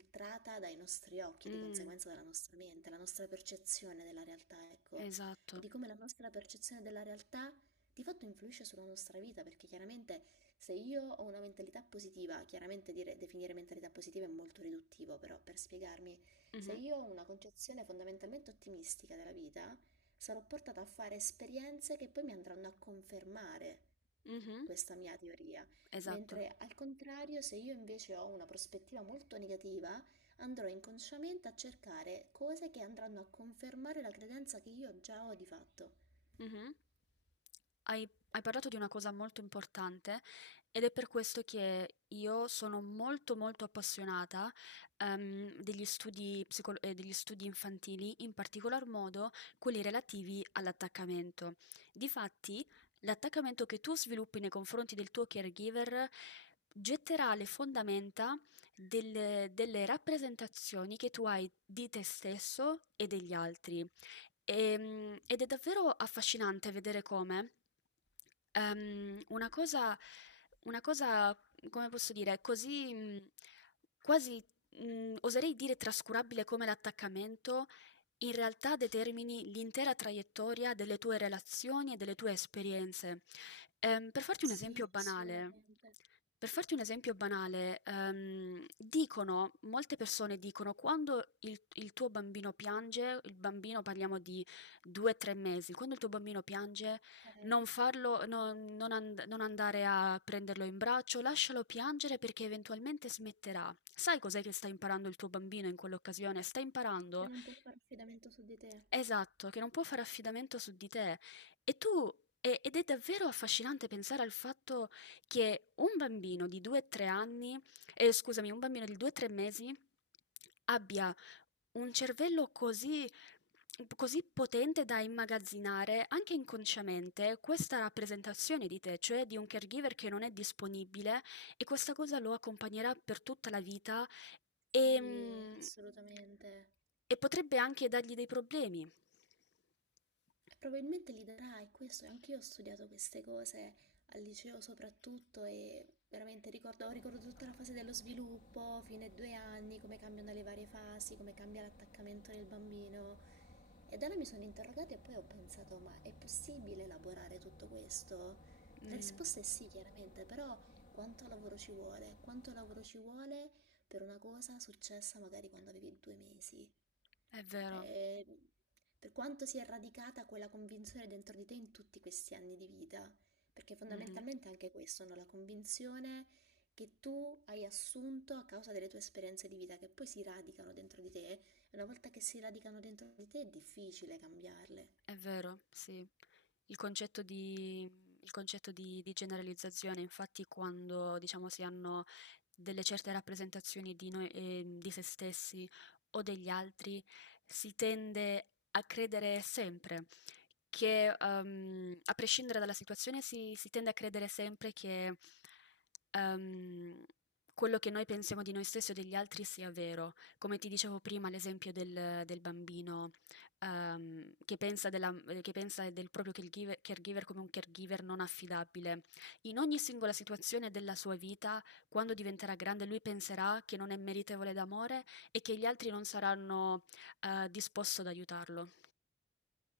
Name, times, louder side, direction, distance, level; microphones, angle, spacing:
voice 1, 0.0-5.3 5.6-7.6 8.0-19.8 20.2-23.8 24.7-35.9 84.4-85.9 97.2-97.6 107.2-108.9 134.8-136.7 140.6-153.5 153.9-158.6 158.9-166.7 167.7-168.5 169.0-173.2 173.6-184.9, right 4 dB, 70° right, 2.9 m, -48 dB
voice 2, 1.5-1.9 5.0-5.6 16.5-16.8 24.2-24.7 25.9-26.2 36.4-36.7 37.9-38.1 38.3-52.6 53.0-56.5 56.8-58.4 58.8-67.5 68.5-71.4 71.6-73.7 74.0-74.4 74.7-77.9 78.2-85.5 86.4-107.4 108.9-112.1 112.4-119.8 120.7-121.4 121.7-123.4 123.8-134.4 134.7-135.7 137.1-138.9 158.8-159.2 167.3-167.9 173.9-174.2 185.1-186.1 186.8-198.4 198.7-200.4 200.7-205.6 206.1-207.1 207.6-228.7, left 4 dB, 85° left, 0.8 m, -39 dB
sound 1, 146.9-162.9, left 1 dB, 45° left, 2.4 m, -61 dB
head